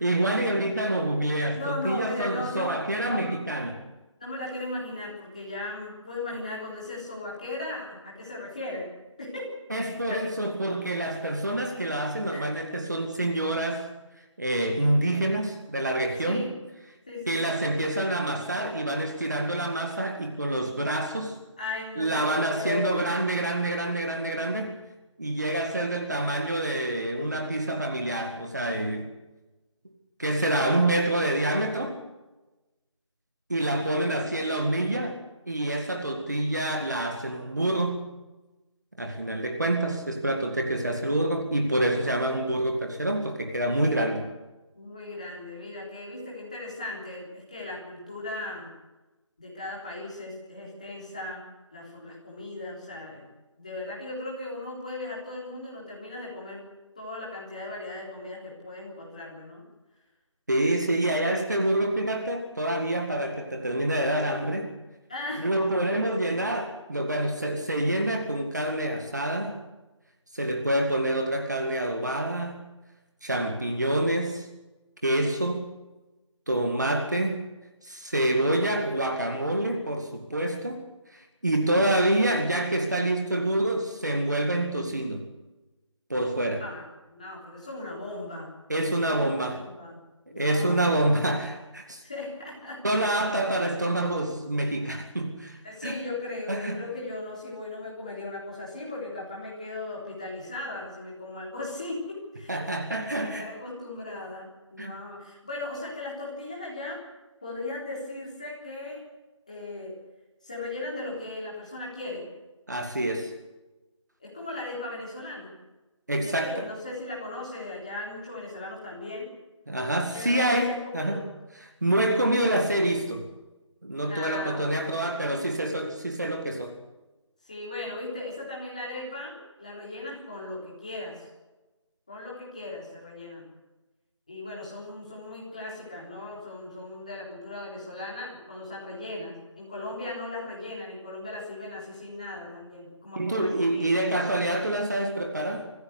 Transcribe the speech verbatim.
Igual y ahorita lo googleas, no, tortillas no, no, sobaquera no, mexicana. No me la quiero imaginar, porque ya puedo imaginar cuando dice sobaquera, ¿a qué se refiere? Es por eso, porque las personas que la hacen normalmente son señoras eh, indígenas de la región, sí, sí, sí, que sí, las empiezan a amasar y van estirando la masa y con los brazos Ay, no, la van haciendo grande, grande, grande, grande, grande y llega a ser del tamaño de una pizza familiar, o sea, eh, ¿qué será? Un metro de diámetro. Y la ponen así en la hornilla y esa tortilla la hacen un burro. Al final de cuentas, es una tortilla que se hace el burro y por eso se llama un burro percherón, porque queda muy grande. Muy grande, mira, que viste qué interesante. Es que la cultura de cada país es, es extensa, las, las comidas, o sea, de verdad que yo creo que uno puede viajar todo el mundo y no termina de comer toda la cantidad de variedad de comidas que puedes encontrar, ¿no? Sí, sí, y allá este burro, fíjate, todavía para que te termine de dar hambre, ah. lo podemos llenar, bueno, se, se llena con carne asada, se le puede poner otra carne adobada, champiñones, queso, tomate, cebolla, guacamole, por supuesto, y todavía, ya que está listo el burro, se envuelve en tocino, por fuera. Ah, no, pero eso es una bomba. Es una bomba. Es una bomba. No la apta para estómagos mexicanos. Sí, yo creo. Yo creo que yo no, si bueno, me comería una cosa así, porque capaz me quedo hospitalizada si me como algo así. Estoy acostumbrada. No. Bueno, o sea que las tortillas allá podrían decirse que eh, se rellenan de lo que la persona quiere. Así es. Es como la arepa venezolana. Exacto. Eh, no sé si la conoces, allá hay muchos venezolanos también. Ajá, sí hay. Ajá. No he comido, las he visto. No tuve ah. la oportunidad de probar, pero sí sé, sí sé lo que son. Sí, bueno, viste, esa también la arepa la rellenas con lo que quieras. Con lo que quieras se rellena. Y bueno, son, son muy clásicas, ¿no? Son, son de la cultura venezolana cuando se rellenan. En Colombia no las rellenan, en Colombia las sirven así sin nada también. Como ¿Y, tú, y, ¿Y de casualidad tú las sabes preparar?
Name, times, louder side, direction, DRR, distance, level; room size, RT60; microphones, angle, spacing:
voice 1, 0.0-3.8 9.7-13.9 14.4-16.5 17.3-21.4 22.0-24.8 25.2-29.1 30.2-32.0 33.5-35.2 35.5-38.1 39.0-44.3 60.5-64.7 65.4-69.5 70.3-72.6 73.2-74.5 75.0-75.7 76.5-77.4 77.8-80.8 81.1-85.3 86.1-86.6 88.7-89.6 90.3-92.0 92.8-96.0 96.5-96.8 102.5-103.5 104.8-104.9 112.7-113.3 116.1-116.7 119.7-121.2 121.6-123.2 123.8-126.7 143.2-145.7, right 1 dB, 35° right, 4 dB, 2.1 m, -27 dB
voice 2, 1.5-3.3 4.2-8.9 9.2-9.6 10.1-10.2 12.3-12.5 16.2-16.5 17.1-17.4 21.6-22.9 44.8-48.7 49.4-51.5 51.7-53.3 53.6-56.7 57.0-59.6 65.1-65.9 86.6-88.6 88.8-90.0 90.3-90.9 92.0-92.8 95.6-102.6 103.1-107.0 107.4-109.0 109.5-110.0 110.4-112.2 114.2-115.5 116.1-119.3 120.1-121.2 124.0-125.1 127.4-131.3 132.1-133.5 134.3-143.9, left 2 dB, 15° left, -5 dB, 3.8 m, -37 dB
25.0 x 15.5 x 8.2 m, 1.1 s
figure-of-eight pair, 180°, 16 cm